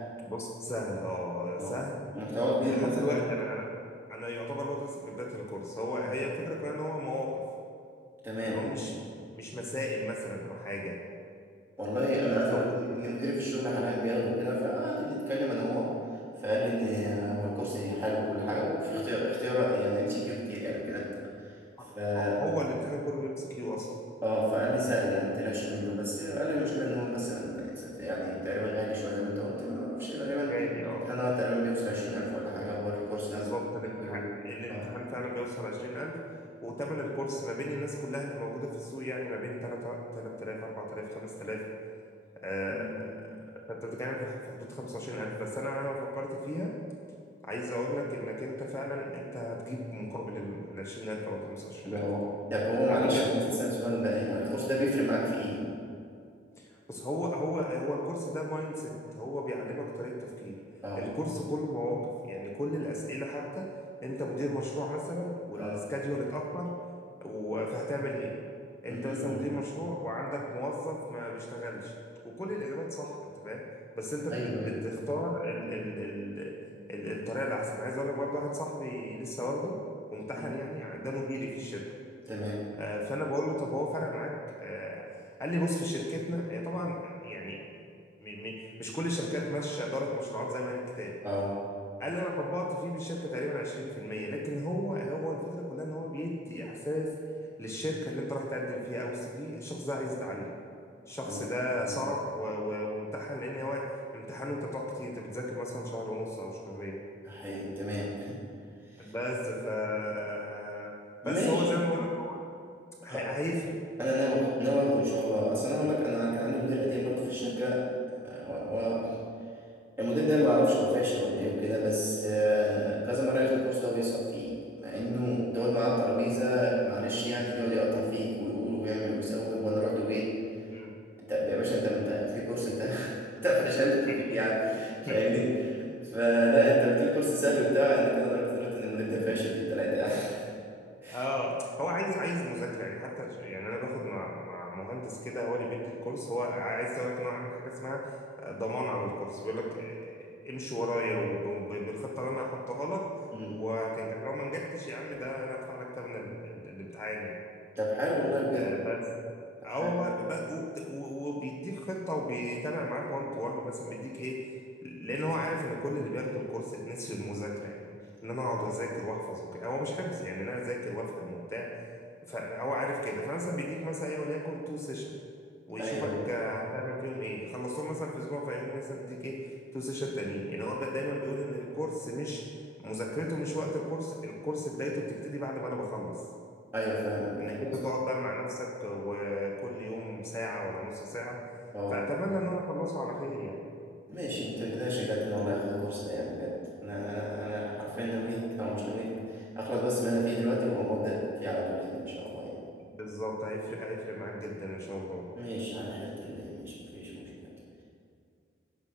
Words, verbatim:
بص سهل، اه سهل. محتوى كبير لحد مثلا. دلوقتي انا انا يعتبر هو لسه في بدايه الكورس. هو هي الفكره كمان ان هو مواقف، يعني هو تمام. مش مش مسائل مثلا او حاجه. والله انا هو مديري في الشغل حاليا بياخده كده، فقعد يتكلم انا وهو، فقال لي ان هو الكورس حلو وكل حاجه، وفي اختيار اختيار يعني ام سي كيو كتير يعني كده. ف هو الامتحان كله ام سي كيو اصلا. اه فقال لي سهل يعني متقلقش منه، بس قال لي المشكله ان هو مثلا يعني تقريبا غالي شويه زي ما انت قلت، مش تقريبا غالي اه. الامتحان تقريبا بيوصل عشرين ألف ولا حاجه، هو الكورس نفسه. بالظبط الامتحان اه. الامتحان فعلا بيوصل عشرين ألف. وتمن الكورس ما بين الناس كلها اللي موجوده في السوق يعني ما بين تلات آلاف اربعة آلاف خمسة آلاف. آه، فانت بتتكلم في حدود خمسة وعشرين ألف. بس انا انا فكرت فيها، عايز اقول لك انك انت فعلا انت هتجيب مقابل ال عشرين ألف او ال ده خمسة وعشرين ألف دول. هو يعني هو معلش ممكن تسأل سؤال بقى، يعني الكورس ده بيفرق معاك في ايه؟ بص هو هو هو الكورس ده مايند سيت، هو بيعلمك طريقه تفكير. اه. الكورس كله مواقف، يعني كل الاسئله حتى انت مدير مشروع مثلا اه. والسكادجول اتاخر و- فهتعمل ايه؟ انت مثلا مدير أمم. مشروع وعندك موظف ما بيشتغلش وكل الاجابات صح، انت فاهم؟ بس انت ايوه بت- ايوه. بتختار ال ال ال ال- الطريقه الاحسن. عايز اقول لك برضه واحد صاحبي لسه واخده وامتحن يعني عندنا مديري في الشركه. تمام. آه، فانا بقول له طب هو فرق معاك؟ آه، قال لي بص في شركتنا هي طبعا يعني م- م- مش كل الشركات ماشيه اداره مشروعات زي ما هي الكتاب. اه. قال لي انا طبقت فيه بالشركه تقريبا عشرين في المية، لكن هو هو الفكره كلها ان هو بيدي احساس للشركه اللي انت رايح تقدم فيها او السي في الشخص ده عايز يتعلم. الشخص اه. ده صرف و- و- وامتحن، لان هو امتحان وانت بتقعد كتير، انت بتذاكر مثلا شهر ونص او شهرين. حقيقي تمام. بس ف بس هو زي ما ماشي. بقول لك هو هي- اه. هيفرق. انا ناوي ناوي أدخل ان شاء الله. اصل انا اقول لك انا كان عندي مدير قديم برضه في الشركه، آه، هو المدير ده ما اعرفش هو فاشل ولا ايه وكده، بس آه، كذا مره ياخد الكورس ده ويسقط فيه، مع انه تقعد معاه على الترابيزه معلش يعني يقعد يقطع فيك ويقول ويعمل ويسوي وانا راضي وايه. مم. انت يا باشا انت انت في كورس انت انت فشلت فيه يعني، فاهمني؟ فلا انت بتقول كورس سهل بتاع انت كده درجه دلوقتي ان المدير ده فاشل في الثلاثه يعني. اه هو عايز عايز مذاكره يعني. حتى ش- يعني انا باخد مع مع مهندس كده هو اللي بيدي الكورس. هو عايز اقول لك انه عامل حاجه اسمها آه، ضمان على الكورس. بيقول لك آه، امشي ورايا وب- بالخطه اللي انا هحطها لك مم. وهتنجح. لو ما نجحتش يا عم ده انا هدفع لك ثمن ال- ال- الامتحان يعني. طب حلو والله آه، بجد. بس طب اه حلو. والله ب- وبت- و- وبيديك خطه وبيتابع معاك وان تو وان مثلا بيديك ايه. لان هو عارف ان كل اللي بياخدوا الكورس نسي المذاكره يعني. ان انا اقعد اذاكر واحفظ وكده، هو مش حفظ يعني، إن انا اذاكر وافهم وبتاع. فهو عارف كده. فمثلا بيديك مثلا ايه وليكن تو سيشن ويشوفك ايوه. آه، هتعمل فيهم ايه. خلصتهم مثلا في اسبوع فيقوم مثلا يديك ايه تو سيشن تانيين. يعني هو دايما بيقول ان الكورس مش مذاكرته مش وقت الكورس. الكورس بدايته بتبتدي بعد ما انا بخلص. ايوه فاهمك. انك انت تقعد بقى مع نفسك وكل يوم ساعة ولا نص ساعة. اه. فأتمنى إن أنا أخلصه على خير يعني. ماشي، انت كده شجعتني والله اخد الكورس ده يعني بجد. انا انا انا حرفيا نويت او مش نويت اخلص بس اللي انا فيه دلوقتي وابدا فيه على طول كده ان شاء الله يعني. بالظبط هيفرق هيفرق معاك جدا إن شاء الله. ماشي على خيرة الله، ماشي مفيش مشكلة.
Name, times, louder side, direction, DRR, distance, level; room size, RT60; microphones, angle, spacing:
voice 1, 0.2-2.0 2.6-3.7 4.1-7.4 8.4-9.1 9.3-11.0 12.5-12.7 22.1-23.9 30.5-31.1 33.3-36.2 36.6-41.6 42.4-43.1 43.7-46.7 47.4-52.1 52.9-53.6 56.9-60.6 61.0-62.0 62.3-63.7 64.0-66.7 67.2-68.3 68.8-71.9 72.2-73.6 74.0-76.5 76.9-79.8 80.1-81.8 82.8-84.3 84.6-85.0 85.4-87.6 88.2-91.1 92.0-97.1 97.6-100.5 101.1-103.8 104.1-107.0 109.0-110.9 111.2-112.4 113.0-113.7 130.7-130.9 134.1-134.4 135.0-135.4 141.1-150.2 150.4-153.0 153.5-157.4 158.5-159.0 159.6-164.5 164.8-167.9 168.2-171.7 172.3-175.1 175.7-179.4 179.7-182.4 182.8-186.1 187.4-191.4 191.9-193.6 202.9-205.3, equal, 15° left, -2 dB, 1.1 m, -35 dB
voice 2, 2.1-3.2 8.2-8.8 11.8-12.6 12.9-15.9 16.4-21.1 21.9-22.3 24.2-30.5 30.8-33.5 34.0-34.2 34.7-34.8 42.7-42.9 51.8-55.6 60.8-61.0 65.6-65.8 68.9-69.4 74.3-74.7 80.4-80.5 82.3-82.6 91.2-91.6 101.2-101.4 101.9-102.0 107.2-108.4 111.2-111.6 113.1-113.2 114.0-117.9 118.2-119.1 120.0-124.5 124.8-130.3 131.3-135.9 136.1-140.5 141.0-141.2 153.3-153.5 157.8-158.7 159.8-160.0 175.8-176.2 186.7-187.7 191.7-191.9 194.1-196.5 196.8-199.2 199.6-202.5 205.4-207.3, equal, 10° right, -7 dB, 2.7 m, -30 dB
11.5 x 7.0 x 5.6 m, 2.3 s
head